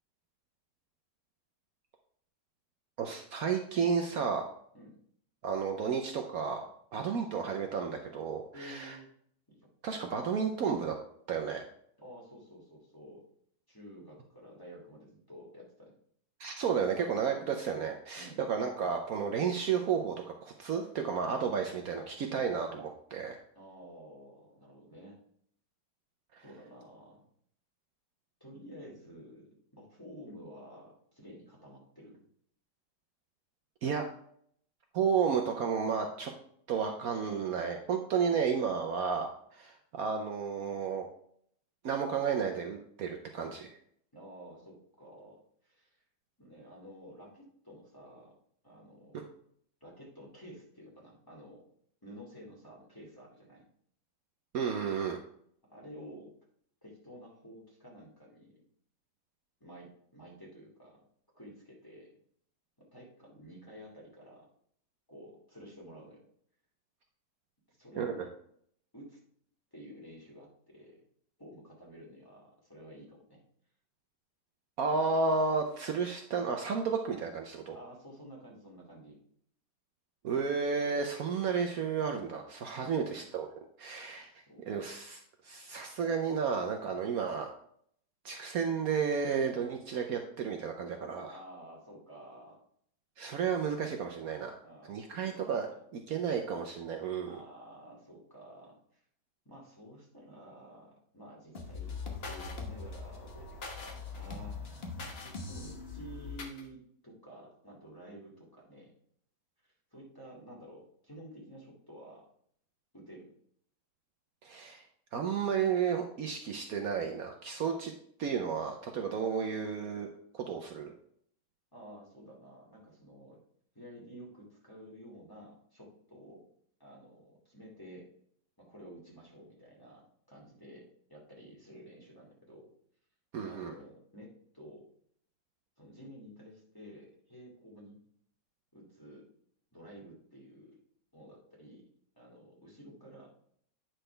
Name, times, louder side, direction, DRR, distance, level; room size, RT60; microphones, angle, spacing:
voice 1, 3.0-4.4 5.4-6.6 6.9-9.0 9.8-10.9 11.3-11.6 16.4-20.1 20.4-23.4 26.3-26.4 33.8-34.0 34.9-36.3 36.7-41.1 41.8-43.7 54.5-55.2 68.0-68.1 74.8-77.8 80.2-83.5 83.8-84.3 84.7-87.5 88.2-91.4 93.2-94.5 94.9-95.7 96.1-97.4 114.4-114.8 115.1-117.9 118.2-120.1 120.3-120.9 133.3-133.7, right 6 dB, 65° right, 3 dB, 1.1 m, -32 dB
voice 2, 8.5-9.1 9.5-9.7 12.0-13.2 13.7-15.9 18.2-18.5 23.5-25.2 26.4-27.2 28.4-32.2 44.1-45.4 45.6-46.0 46.4-48.3 48.6-49.3 49.8-51.7 52.0-53.7 55.7-56.3 56.8-58.6 59.6-61.0 61.4-62.1 62.8-64.5 65.1-66.2 67.7-68.3 68.9-69.2 69.7-71.0 71.4-73.4 77.7-79.2 82.8-83.3 84.3-84.7 91.3-92.6 94.6-95.7 97.3-99.0 99.5-104.6 104.9-108.9 109.6-112.3 112.9-113.3 121.7-123.4 123.7-126.4 126.8-128.1 128.6-132.7 133.4-134.8 135.8-138.0 138.7-139.3 139.7-140.7 141.1-141.8 142.1-143.3, equal, 10° left, -5 dB, 2.2 m, -51 dB
sound 1, 101.5-106.6, left 4 dB, 40° left, 1.2 m, -41 dB
9.1 x 6.0 x 3.3 m, 0.65 s
omnidirectional pair, 1.8 m